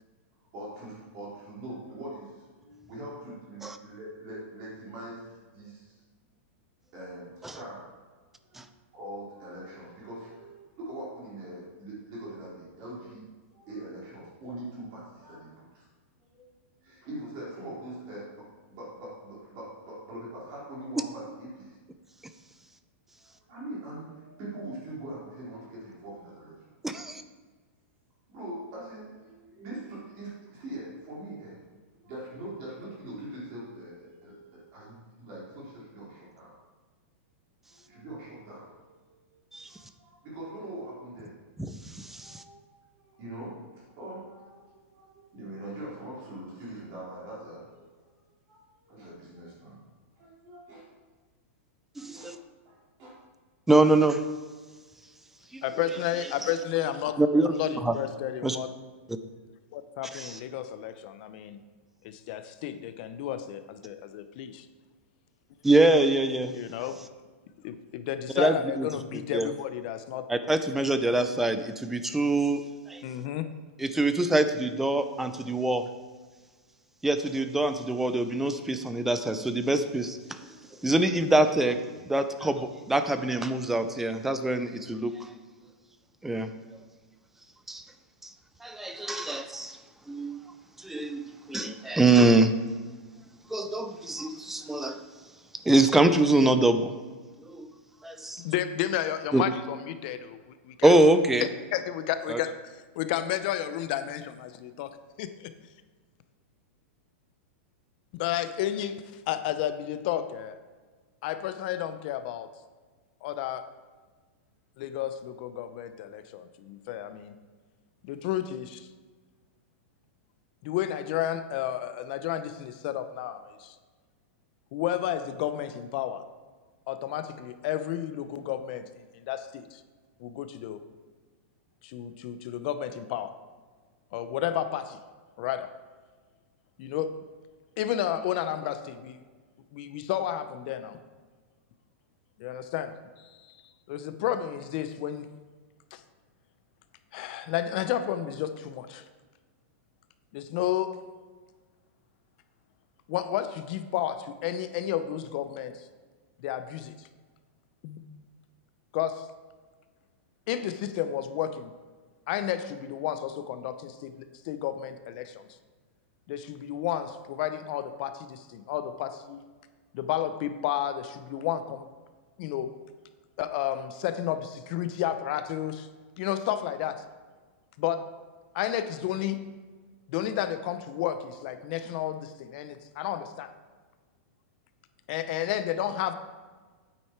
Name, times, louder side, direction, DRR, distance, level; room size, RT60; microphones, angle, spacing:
voice 1, 0.5-6.0 6.8-7.8 8.5-13.3 13.5-15.9 16.3-16.5 16.8-21.8 23.2-26.7 28.3-31.6 31.9-36.5 37.7-41.4 42.2-42.6 42.9-48.1 48.5-49.8 50.2-50.8 52.1-52.3 52.6-53.1, right 1 dB, 35° right, -6 dB, 3.7 m, -42 dB
voice 2, 26.8-27.2 39.5-39.7 42.0-42.4 52.0-52.4 53.7-54.2 55.5-55.6 57.2-57.9 58.4-58.6 59.1-59.2 60.1-60.4 65.6-66.5 68.4-68.9 69.3-69.5 70.3-72.6 72.9-73.0 73.8-75.8 77.0-80.2 80.8-81.8 82.0-85.1 86.2-86.5 87.7-87.8 88.6-89.8 90.1-90.4 90.8-92.5 93.5-95.0 95.7-96.9 97.5-97.7 98.0-98.4 99.3-99.4 100.8-101.5 102.3-102.4, right 2 dB, 5° right, 9 dB, 0.5 m, -24 dB
voice 3, 55.6-58.7 59.7-61.6 62.0-64.7 66.5-67.0 67.6-70.3 73.0-73.5 98.4-100.9 101.4-105.5 108.1-110.6 111.2-112.5 113.2-113.7 114.8-117.3 118.0-118.9 120.6-123.7 124.7-126.2 126.9-128.8 129.1-129.8 130.2-130.8 131.8-133.3 134.1-135.0 135.4-135.7 136.8-137.2 137.8-139.2 139.7-141.0 142.4-143.6 143.9-145.3 145.9-146.0 147.1-149.0 150.3-151.0 153.1-155.8 156.4-156.9 157.8-158.0 158.9-159.3 160.5-161.7 162.3-165.5 166.3-169.4 169.9-171.9 172.4-172.8 173.4-175.9 176.2-177.0 177.8-178.1 178.5-179.5 180.1-183.5 185.1-186.1, left 11 dB, 45° left, 11 dB, 0.7 m, -32 dB
9.8 x 8.8 x 4.5 m, 1.4 s
supercardioid pair, 160°, 7 cm